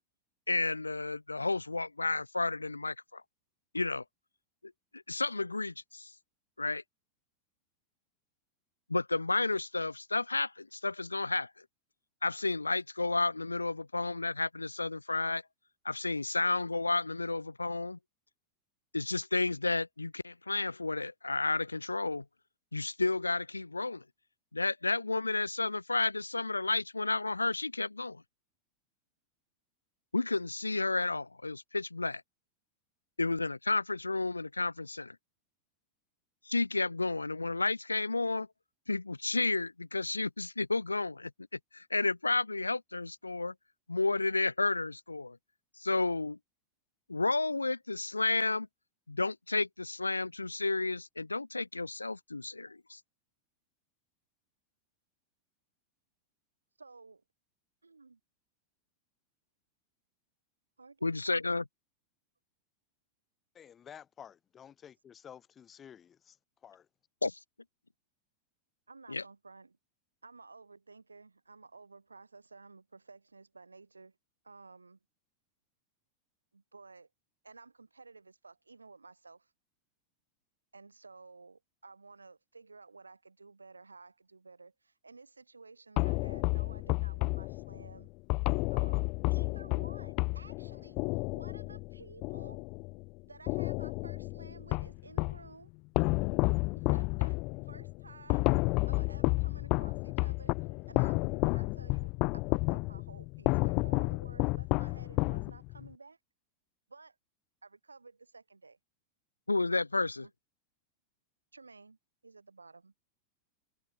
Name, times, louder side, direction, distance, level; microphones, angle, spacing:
voice 1, 0.5-3.2 3.7-4.0 4.9-6.1 6.6-6.8 8.9-11.5 12.2-15.4 15.8-18.0 18.9-22.2 22.7-24.0 24.5-28.2 30.1-32.2 33.2-35.2 36.5-38.5 38.9-41.3 41.7-43.5 43.9-45.4 45.8-46.4 47.1-48.7 49.1-53.0 61.0-61.7 67.2-67.4 69.1-69.2 109.5-110.3, left 3 dB, 80° left, 0.7 m, -31 dB
voice 2, 56.8-57.2 57.8-58.2 60.8-61.1 68.9-69.8 70.2-74.2 74.4-75.0 76.5-77.1 77.4-79.5 80.7-88.1 88.7-92.6 93.3-95.7 96.8-98.5 98.9-106.2 106.9-107.2 107.6-108.8 110.2-110.3 111.5-112.0 112.2-112.9, right 3 dB, 80° right, 2.3 m, -54 dB
voice 3, 63.5-66.4 66.6-66.9, left 8 dB, 25° left, 1.2 m, -52 dB
sound 1, 86.0-93.1 93.5-95.5 95.9-105.9, left 27 dB, 40° left, 0.4 m, -31 dB
figure-of-eight pair, 90°, 0 cm